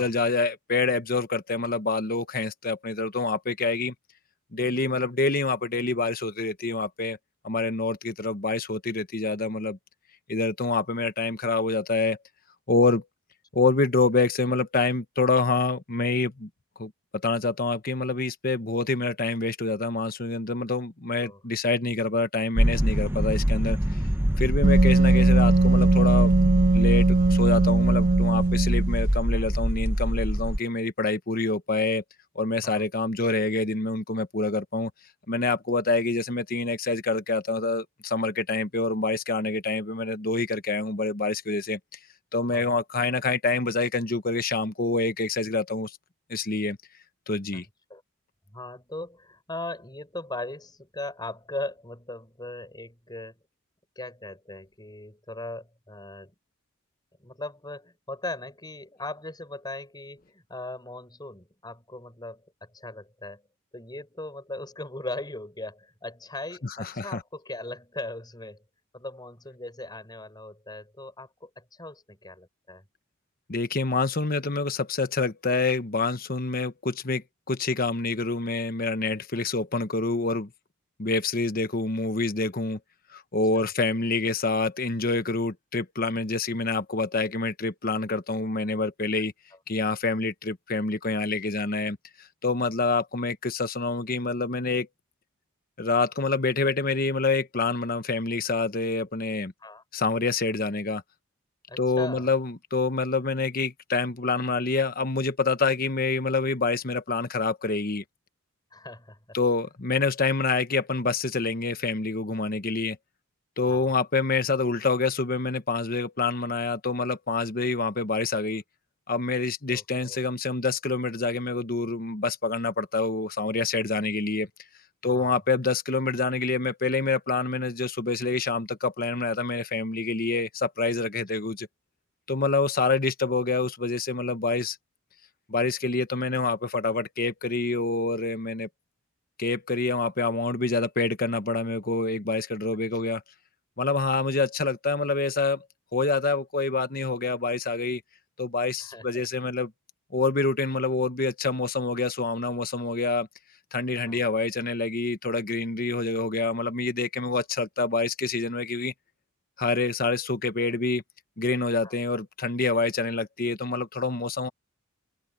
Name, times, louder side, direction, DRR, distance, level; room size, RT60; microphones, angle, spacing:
voice 1, 0.0-3.9 4.5-7.2 7.4-9.8 10.3-12.2 12.7-13.0 13.5-16.5 16.8-24.0 24.4-26.3 26.7-32.0 32.3-34.9 35.3-41.8 42.3-45.9 46.3-46.8 47.3-47.6 66.6-67.2 73.5-80.5 81.0-82.8 83.1-89.3 89.7-92.0 92.4-94.9 95.8-99.5 99.9-101.0 101.8-108.0 109.3-113.0 113.6-118.6 119.1-124.5 125.0-131.7 132.3-134.8 135.5-138.7 139.4-143.2 143.8-145.6 145.9-148.0 148.4-149.7 150.1-153.3 153.7-158.9 159.6-161.0 161.4-164.5, left 3 dB, 45° left, 1.1 m, -26 dB
sound 1, 22.5-30.6, equal, 10° right, 1.0 m, -24 dB
Wind instrument woodwind instrument, 24.6-29.1, right 3 dB, 40° right, 0.4 m, -20 dB
voice 2, 48.5-53.4 54.0-56.3 57.2-63.4 63.7-68.6 68.9-72.8 83.5-83.7 99.6-99.8 101.7-102.3 108.7-109.4 113.7-113.9 119.7-120.2 125.0-125.4 148.9-149.2 154.1-154.2 161.8-162.0, left 2 dB, 20° left, 6.2 m, -39 dB
open air
head